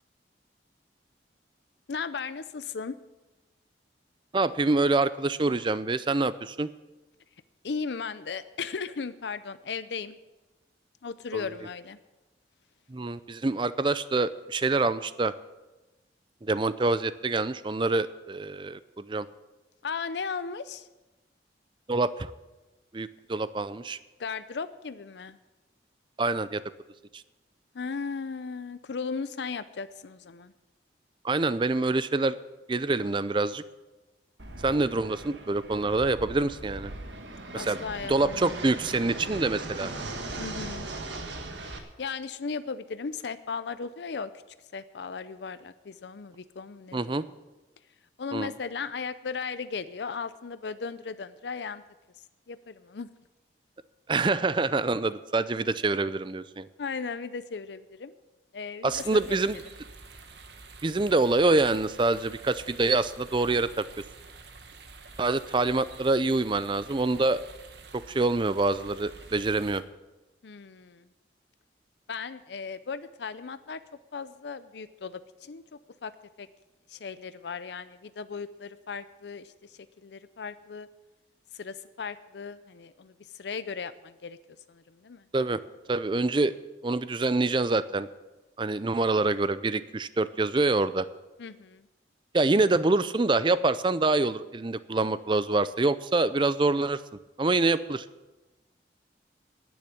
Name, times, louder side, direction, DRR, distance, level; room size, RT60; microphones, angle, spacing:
voice 1, 1.9-3.0 7.6-10.2 11.0-12.0 19.8-20.9 24.2-25.4 27.7-30.5 37.6-38.6 40.4-40.9 41.6-44.3 44.7-47.2 48.2-51.8 52.5-53.1 56.8-58.1 58.5-59.4 70.4-71.1 72.1-73.8 74.1-75.6 76.0-76.1 76.4-76.5 76.9-80.9 81.5-84.4 84.7-85.3 91.4-91.9, left 5 dB, 75° left, 13 dB, 0.5 m, -36 dB
voice 2, 4.3-6.7 11.3-11.4 12.9-15.3 16.4-19.3 21.9-22.3 22.9-24.0 26.2-26.6 31.2-32.4 32.7-33.6 34.6-36.9 37.5-37.8 38.1-39.9 46.9-47.2 48.3-48.5 54.1-56.7 58.8-59.6 60.8-63.9 65.2-67.4 67.9-69.8 85.3-85.6 85.9-86.5 86.8-88.1 88.6-91.1 92.3-97.0 97.4-98.1, right 3 dB, 25° right, 15 dB, 0.5 m, -26 dB
Fixed-wing aircraft airplane, 34.4-41.8, right 2 dB, 90° right, 1.6 m, -39 dB
sound 1, 58.9-69.8, right 4 dB, 70° right, 1.3 m, -48 dB
10.5 x 9.5 x 9.9 m, 1.1 s
head